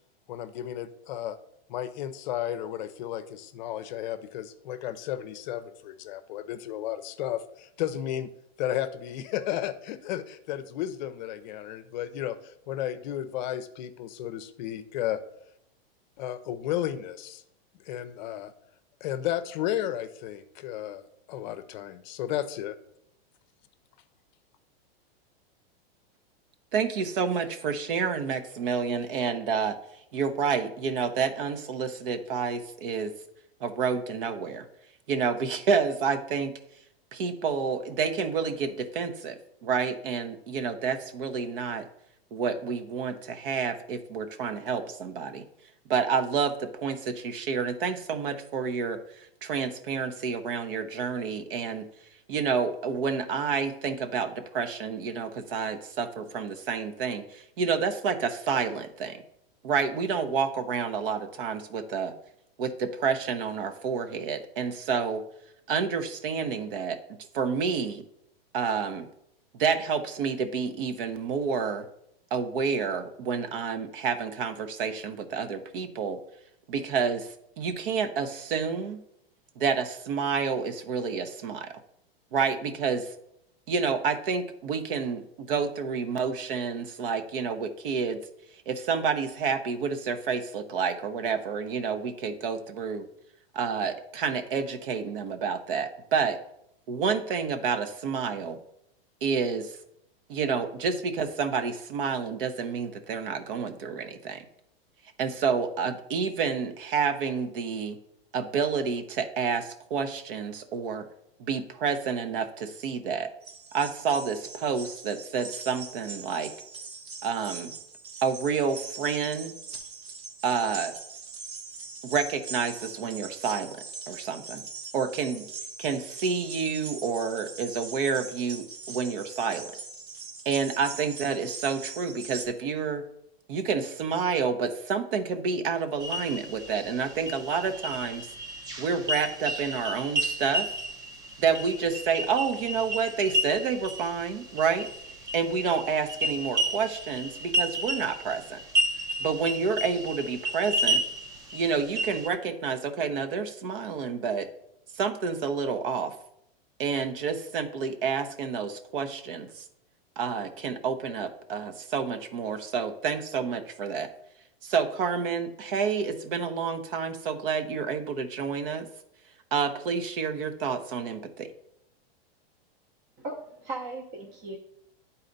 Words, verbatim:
when I'm giving it uh, my insight or what I feel like is knowledge I have, because like I'm seventy-seven, for example, I've been through a lot of stuff. Doesn't mean that I have to be, that it's wisdom that I garnered, but you know, when I do advise people, so to speak, uh, uh, a willingness, and uh, and that's rare, I think, uh, a lot of times. So that's it. Thank you so much for sharing, Maximilian. And uh, you're right. You know, that unsolicited advice is a road to nowhere, you know, because I think people, they can really get defensive, right? And, you know, that's really not what we want to have if we're trying to help somebody. But I love the points that you shared. And thanks so much for your transparency around your journey. And you know, when I think about depression, you know, because I suffer from the same thing, you know, that's like a silent thing, right? We don't walk around a lot of times with a with depression on our forehead. And so understanding that, for me, um, that helps me to be even more aware when I'm having conversation with other people, because you can't assume that a smile is really a smile. Right? Because, you know, I think we can go through emotions like, you know, with kids, if somebody's happy, what does their face look like or whatever? And, you know, we could go through uh, kind of educating them about that. But one thing about a smile is, you know, just because somebody's smiling doesn't mean that they're not going through anything. And so uh, even having the ability to ask questions or be present enough to see that. I saw this post that said something like, um, a real friend uh, recognizes when you're silent or something, or can can see you or is aware of you when you're silent. And I think that is so true, because if you're, you can smile, but something could be out of alignment with that. And I think a lot of times we're wrapped up in our own stuff, that we just say, oh, you know what, they said they were fine, right? And we don't ask any more questions because we're not present. But when you're able to be present, you know, you can recognize, okay, now they're smiling, but something's a little off. And just simply asking those questions uh, can open up uh, so much more. So thanks so much for that. So Carmen, hey, it's been a long time. So glad you're able to join us. Uh, please share your thoughts on empathy. Oh, hi, thank you.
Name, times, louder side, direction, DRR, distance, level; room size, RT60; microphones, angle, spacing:
voice 1, 0.3-1.4 1.7-8.3 8.6-15.2 16.2-17.4 17.8-18.5 19.0-21.0 21.3-22.7, left 11 dB, 50° left, 11 dB, 0.6 m, -33 dB
voice 2, 26.7-29.7 30.1-33.1 33.6-34.7 35.1-36.5 37.1-41.8 42.3-45.4 45.9-51.9 52.3-59.2 59.6-62.1 62.6-65.2 65.7-67.0 67.3-68.0 68.5-69.1 69.6-71.8 72.3-76.2 76.7-79.0 79.6-81.7 82.3-83.1 83.7-88.2 88.7-93.0 93.5-96.4 96.9-98.6 99.2-99.8 100.3-104.4 105.2-108.0 108.3-111.0 111.4-113.3 113.7-116.5 117.2-117.7 118.2-119.5 120.4-121.0 122.0-124.6 124.9-125.4 125.8-129.7 130.4-133.0 133.5-138.3 138.8-140.7 141.4-144.9 145.3-148.6 149.2-151.0 151.5-154.5 154.9-156.1 156.8-159.6 160.2-164.1 164.6-168.9 169.5-171.5, right 6 dB, 60° right, 10 dB, 0.9 m, -29 dB
sound 1, 113.4-132.4, right 4 dB, 85° right, 1.3 m, -41 dB
bellbirds Australia, 136.0-152.3, right 1 dB, 15° right, 0.5 m, -32 dB
voice 3, 173.2-174.6, right 2 dB, 30° right, 0 dB, 0.8 m, -37 dB
9.7 x 4.1 x 4.0 m, 0.77 s
supercardioid pair, 150°, 31 cm